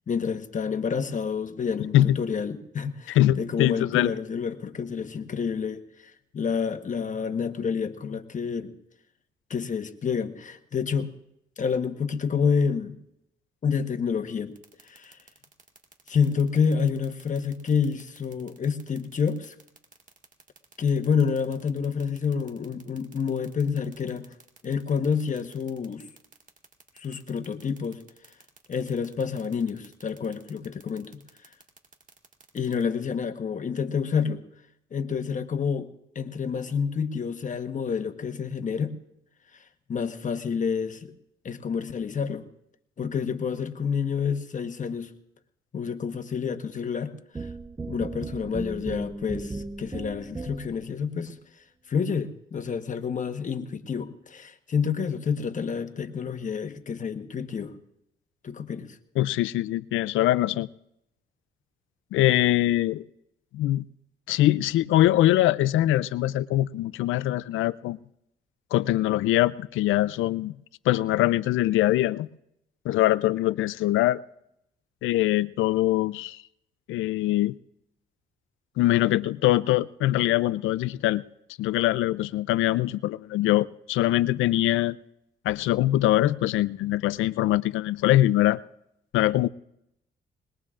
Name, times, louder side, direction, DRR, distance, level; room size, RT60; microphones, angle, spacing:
voice 1, 0.1-8.7 9.5-11.1 11.6-13.0 13.6-14.5 14.8-15.2 16.1-19.5 20.8-24.3 24.6-26.0 27.0-28.0 28.7-31.1 32.5-34.4 34.9-35.9 36.1-39.0 39.5-39.6 39.9-41.1 41.4-42.5 43.0-45.1 45.7-47.5 47.8-57.7 58.4-59.0, left 6 dB, 40° left, 8 dB, 1.1 m, -28 dB
voice 2, 3.1-4.1 59.2-60.7 62.1-63.0 63.5-63.8 64.3-68.0 68.7-70.5 70.9-72.3 72.9-74.2 75.0-76.4 76.9-77.5 78.8-81.2 81.6-85.0 85.4-88.6 89.1-89.5, left 15 dB, 80° left, 18 dB, 0.4 m, -23 dB
sound 1, 14.6-32.8, right 5 dB, 40° right, 1.9 m, -53 dB
sound 2, 47.4-50.9, right 3 dB, 15° right, 0.5 m, -36 dB
21.0 x 20.5 x 2.5 m, 0.81 s
cardioid pair, 90°, 20 cm